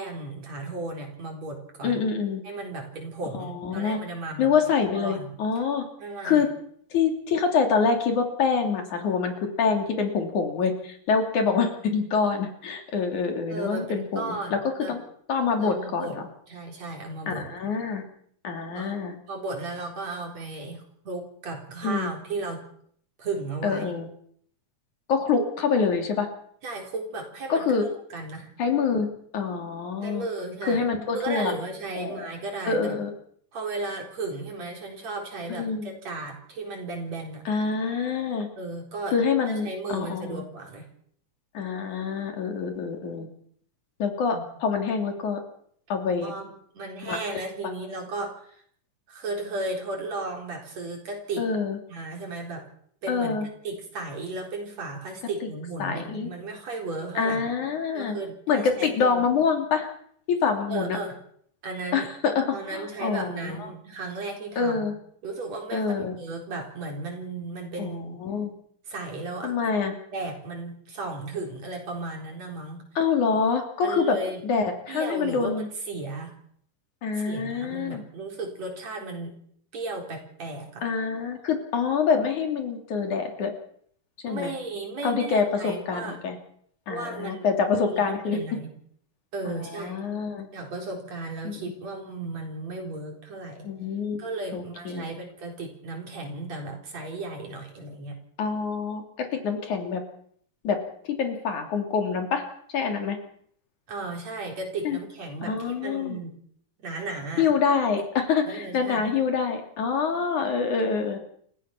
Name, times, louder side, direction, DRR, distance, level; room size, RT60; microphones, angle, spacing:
voice 1, 0.0-2.0 2.4-4.5 4.9-5.3 6.0-6.5 13.5-14.9 15.6-16.2 16.5-17.4 18.7-18.9 19.3-22.6 23.2-23.9 25.4-25.5 26.6-28.5 30.0-30.9 31.1-33.0 33.5-37.5 38.6-39.2 39.5-40.9 44.3-44.4 46.2-48.6 49.1-51.4 51.9-52.6 53.0-53.4 53.6-57.5 57.9-59.2 60.7-61.2 61.6-62.1 62.5-64.9 65.2-68.2 68.9-69.6 70.1-72.8 73.8-74.4 74.9-76.4 77.3-79.4 79.7-80.8 84.3-86.2 86.9-87.5 87.8-88.7 89.3-90.0 90.5-93.7 94.2-98.2 103.9-106.3 106.8-107.5 107.9-108.1 108.5-109.1, right 3 dB, 55° right, 2 dB, 5.3 m, -35 dB
voice 2, 1.8-2.4 3.3-4.0 4.4-5.8 6.2-6.5 6.9-14.6 14.9-15.0 15.3-16.2 17.3-18.0 18.4-19.2 21.8-22.1 23.6-24.1 25.1-26.3 27.5-27.9 28.6-29.1 29.3-30.3 30.7-31.5 32.0-32.3 32.7-33.1 35.5-35.9 37.5-38.5 39.1-40.4 41.5-43.3 44.0-45.4 45.9-46.3 47.0-47.2 51.4-51.8 53.1-53.5 55.8-56.3 57.2-58.2 58.5-59.9 60.3-61.0 61.9-62.5 62.7-63.7 64.6-64.9 65.7-66.2 67.8-68.5 69.4-69.9 73.0-74.2 74.4-75.7 77.0-78.0 80.8-83.5 84.2-84.5 85.0-86.4 86.9-88.4 89.5-90.5 91.4-91.6 93.6-94.3 94.5-95.1 98.4-100.0 100.6-100.8 101.1-102.4 102.7-103.2 104.8-105.0 105.4-106.2 107.4-111.2, left 5 dB, 70° left, 4 dB, 4.4 m, -26 dB
28.5 x 16.0 x 6.0 m, 0.64 s
omnidirectional pair, 3.6 m